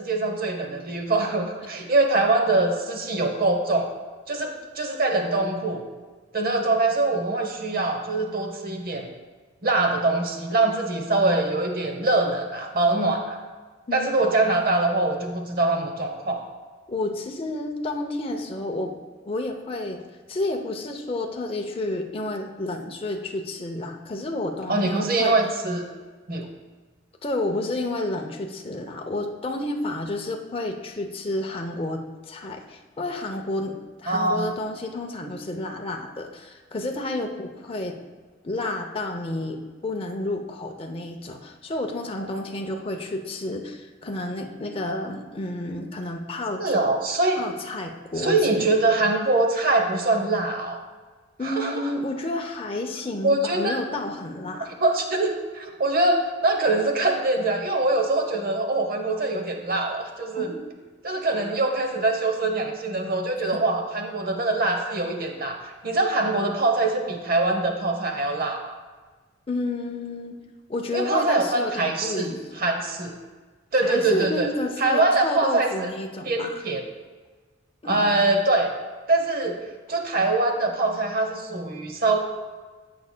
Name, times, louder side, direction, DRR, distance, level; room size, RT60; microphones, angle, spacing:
voice 1, 0.0-3.9 4.3-5.8 6.3-9.1 9.6-13.4 13.9-16.4 24.7-25.8 26.3-26.5 34.1-34.5 46.6-47.4 48.2-50.8 51.4-51.7 53.2-53.8 54.8-60.5 61.0-65.6 65.8-68.6 70.9-72.3 72.6-73.1 73.7-74.5 74.8-75.9 76.2-76.8 77.8-78.7 79.1-79.6 79.9-82.2, right 2 dB, 45° right, 4 dB, 0.8 m, -23 dB
voice 2, 16.9-18.9 19.3-20.0 20.3-25.3 26.4-26.5 27.2-38.0 38.4-46.6 47.3-48.9 51.4-54.7 60.4-60.6 63.4-63.6 69.5-70.4 70.7-72.4 73.8-76.6 77.8-78.0, left 2 dB, 25° left, 2 dB, 0.6 m, -30 dB
15.5 x 5.4 x 2.2 m, 1.4 s
head